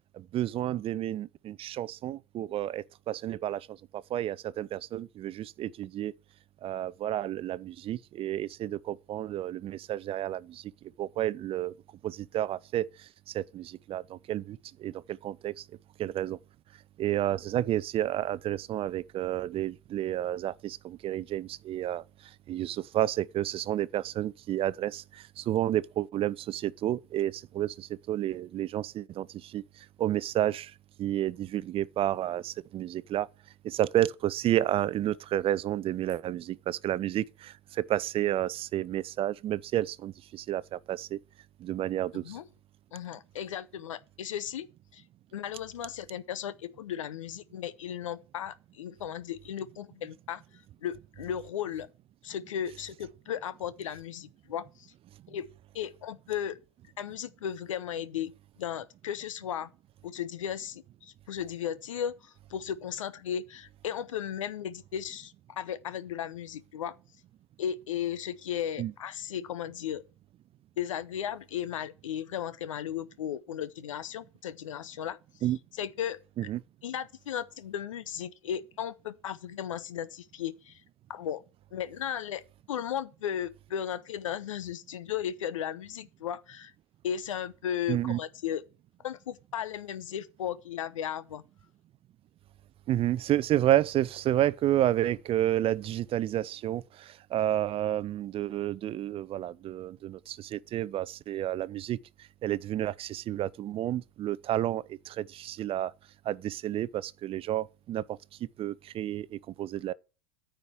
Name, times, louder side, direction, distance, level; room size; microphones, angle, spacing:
voice 1, 0.1-6.1 6.6-10.7 11.0-11.7 12.0-15.7 16.0-16.4 17.0-33.3 33.6-41.2 41.6-42.4 68.8-68.9 75.4-75.6 76.4-76.6 87.9-88.2 92.9-102.0 102.4-105.9 106.2-109.9, right 12 dB, 35° right, 0.5 m, -31 dB
voice 2, 42.9-45.0 45.3-50.4 50.8-51.9 52.2-54.9 55.3-55.5 55.7-56.6 57.0-58.3 58.6-59.7 60.0-66.9 67.6-70.0 70.8-75.2 75.7-76.2 76.8-80.8 81.1-81.4 81.7-82.4 82.7-86.7 87.0-88.6 89.0-91.4, left 9 dB, 80° left, 0.9 m, -35 dB
9.4 x 5.0 x 7.4 m
hypercardioid pair, 90°, 16 cm